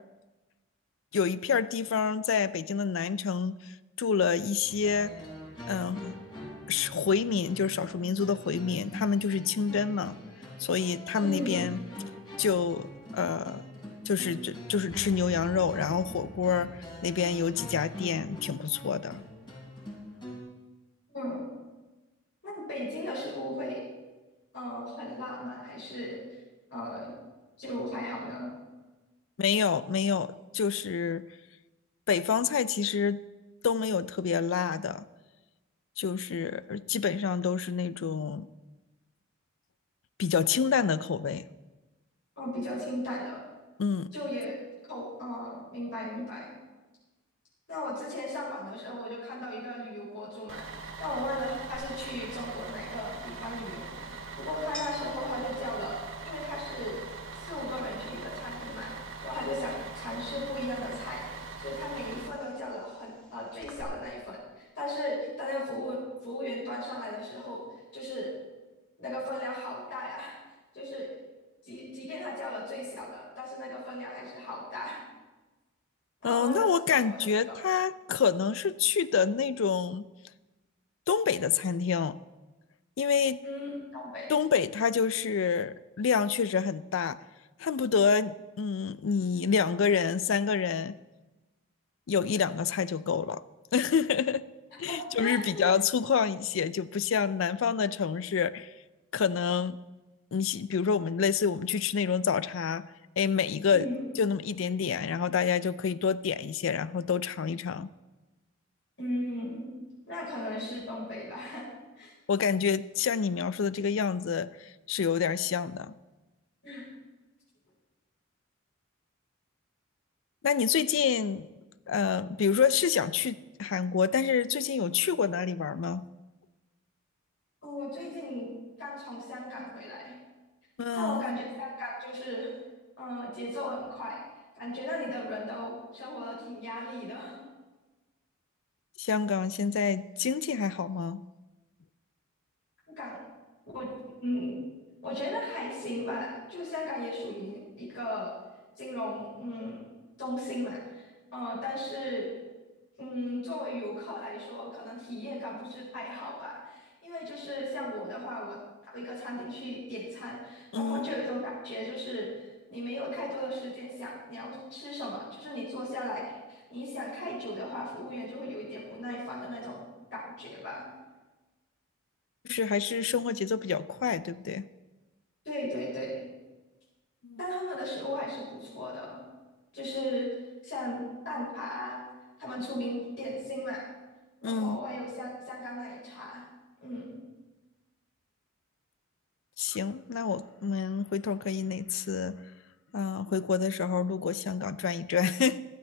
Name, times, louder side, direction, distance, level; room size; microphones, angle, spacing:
voice 1, 1.1-3.6 4.0-5.2 5.7-6.1 6.7-10.2 10.6-11.8 12.4-12.9 13.1-13.6 14.1-19.2 29.4-31.3 32.1-33.2 33.6-35.0 36.0-38.5 40.2-41.5 43.8-44.1 76.2-80.0 81.1-82.2 83.0-83.4 84.3-87.2 87.6-91.0 92.1-93.4 93.7-94.5 94.8-98.7 99.1-99.8 100.3-102.9 103.2-103.9 104.2-107.9 112.3-115.9 120.4-121.5 121.9-126.1 130.8-131.3 139.0-141.2 160.7-161.1 172.5-174.7 177.2-177.4 184.4-184.8 189.6-192.4 192.9-195.6, left 6 dB, 80° left, 0.4 m, -28 dB
sound 1, 4.6-20.4, left 1 dB, 25° left, 3.3 m, -44 dB
voice 2, 11.2-11.6 21.1-21.5 22.4-23.8 24.5-26.2 26.7-27.1 27.6-28.5 42.4-43.4 44.1-44.5 44.9-46.5 47.7-56.0 56.2-57.0 57.3-67.6 67.9-68.3 69.0-70.4 70.7-71.1 71.6-75.0 76.2-77.2 77.5-77.6 83.4-84.3 94.7-95.7 103.7-104.0 109.0-109.7 110.1-111.7 112.0-112.1 116.6-116.9 127.6-128.5 128.8-130.1 130.9-132.5 133.0-134.2 134.5-137.4 142.9-143.2 143.7-143.9 144.2-144.6 145.0-148.3 148.8-149.8 150.2-151.1 151.3-152.3 153.0-158.6 158.9-169.8 170.1-170.9 175.4-176.3 177.4-179.2 179.7-180.3 180.6-182.0 182.4-183.9 184.4-186.4 186.8-187.2, left 1 dB, 65° left, 4.6 m, -36 dB
Bus, 50.5-62.3, right 4 dB, 75° right, 1.1 m, -42 dB
sound 2, 51.7-63.8, left 1 dB, 5° left, 2.0 m, -53 dB
16.0 x 12.5 x 3.3 m
head